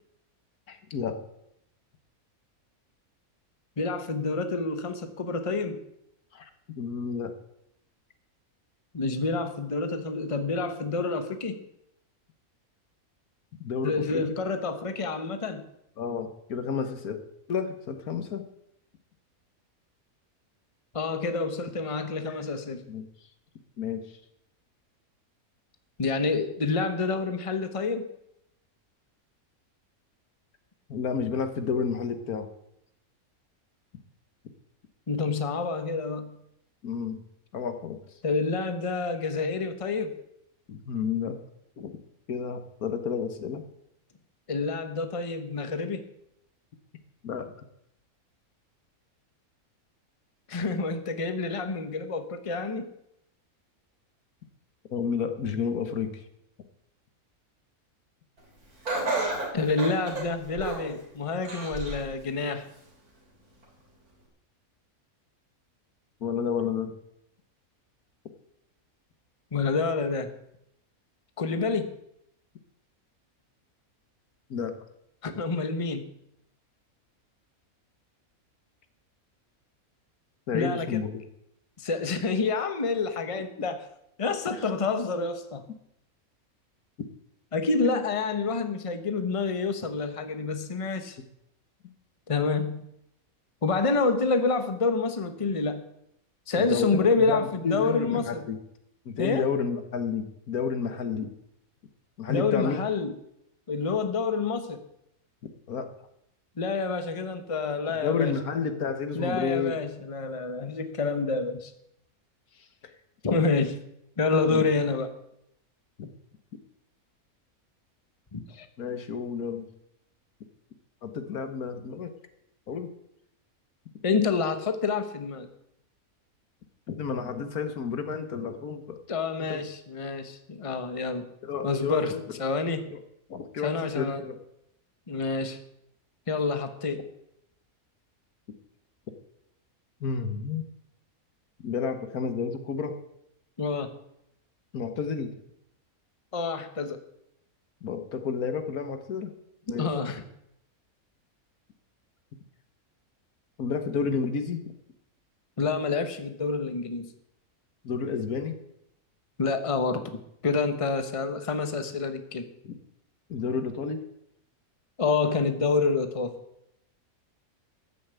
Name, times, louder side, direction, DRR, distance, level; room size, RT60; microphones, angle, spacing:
voice 1, 0.7-1.2 6.3-6.5 6.8-7.4 13.6-14.2 16.0-17.2 17.5-18.5 22.3-22.4 22.9-23.1 23.8-24.0 30.9-32.5 36.8-37.2 37.5-38.0 40.7-41.4 41.8-41.9 42.3-43.6 47.2-47.5 54.9-56.2 66.2-66.9 74.5-74.8 80.5-81.2 84.6-84.7 87.8-88.0 96.5-98.6 99.1-101.3 102.2-102.8 105.7-105.9 107.9-109.8 114.5-114.7 116.0-116.1 118.8-119.7 121.0-122.1 122.7-122.9 126.9-129.0 129.5-129.6 131.4-132.2 132.9-133.0 133.3-134.4 140.0-140.7 141.6-143.0 144.7-145.3 147.8-149.3 149.7-149.9 153.6-154.7 157.8-158.5 162.6-162.8 163.3-164.0, left 6 dB, 85° left, 8 dB, 1.8 m, -31 dB
voice 2, 3.8-5.8 8.9-11.6 13.8-15.6 20.9-22.8 26.0-28.1 35.1-36.4 38.2-40.1 44.5-46.0 50.5-52.9 59.5-62.7 69.5-70.3 71.4-71.9 75.2-76.1 80.5-81.0 81.8-83.8 84.2-85.6 87.5-91.2 92.3-92.8 93.6-95.9 96.5-98.5 99.2-99.5 102.3-103.1 103.7-104.8 106.6-108.3 109.1-111.7 113.2-113.8 114.2-115.1 118.3-118.7 124.0-125.5 129.1-131.3 131.6-132.9 133.6-134.2 135.1-135.6 136.3-137.1 143.6-143.9 146.3-147.0 149.8-150.2 155.6-157.1 159.4-162.5 165.0-166.4, left 4 dB, 25° left, 9 dB, 1.0 m, -28 dB
Laughter, 58.9-61.0 61.5-62.1 62.6-62.7 63.6-63.7, right 3 dB, 90° right, 3.6 m, -31 dB
13.5 x 7.1 x 8.2 m, 0.79 s
omnidirectional pair, 1.5 m